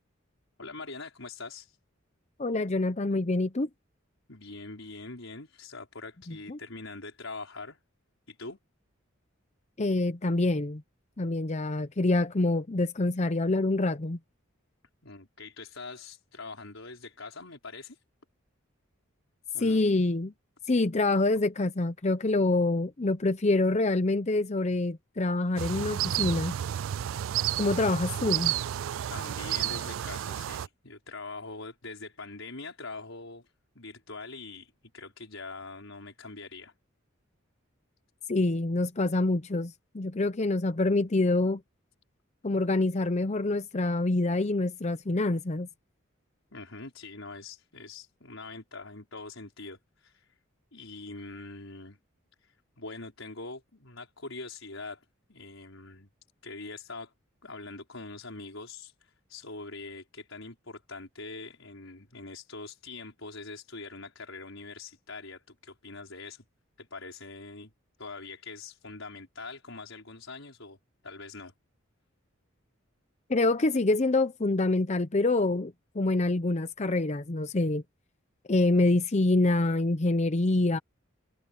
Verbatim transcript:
Hola Mariana, ¿cómo estás? Hola Jonathan, muy bien. ¿Y tú? Bien, bien, bien. Estaba por aquí Ujú. terminando de trabajar. ¿Y tú? Eh, también, también ya quería como descansar y hablar un rato. Ok, tú estás trabajando desde casa, me parece, ¿o no? Sí, sí, trabajo desde casa. Creo que lo, lo prefiero realmente sobre trabajar en una oficina. ¿Cómo trabajas tú? También desde casa, sí. Yo trabajo desde pandemia, trabajo virtual y, y creo que ya no me cambiaría. Sí, nos pasa a muchos. Yo creo que nos ha permitido como organizar mejor nuestra vida y nuestras finanzas. Ujú, sí, no, es, es una ventaja en todo sentido. Y mm, bueno, tengo una curiosidad. Em, que día estaba hablando con unos amigos sobre qué tan importante en, en estos tiempos es estudiar una carrera universitaria. ¿Tú qué opinas de eso? ¿Te parece todavía que es fundamental como hace algunos años o tal vez no? Creo que sigue siendo fundamental, pero como en algunas carreras, no sé, eh, medicina, ingeniería.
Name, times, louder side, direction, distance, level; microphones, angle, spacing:
voice 1, 0.6-1.8 4.3-7.8 8.3-8.6 15.0-18.0 19.5-19.8 29.1-33.4 33.8-36.7 43.8-43.9 46.5-50.3 50.7-52.0 52.4-56.1 56.4-57.1 57.4-66.4 66.8-67.7 68.0-70.8 71.0-71.5, left 3 dB, 75° left, 5.2 m, -43 dB
voice 2, 2.4-3.7 6.3-6.6 9.8-10.8 11.2-14.2 19.6-20.3 20.7-26.5 27.6-28.5 38.3-41.6 42.4-45.7 73.3-77.8 78.5-80.8, left 2 dB, 35° left, 0.7 m, -26 dB
sound 1, 25.6-30.7, right 11 dB, 75° right, 0.3 m, -31 dB
head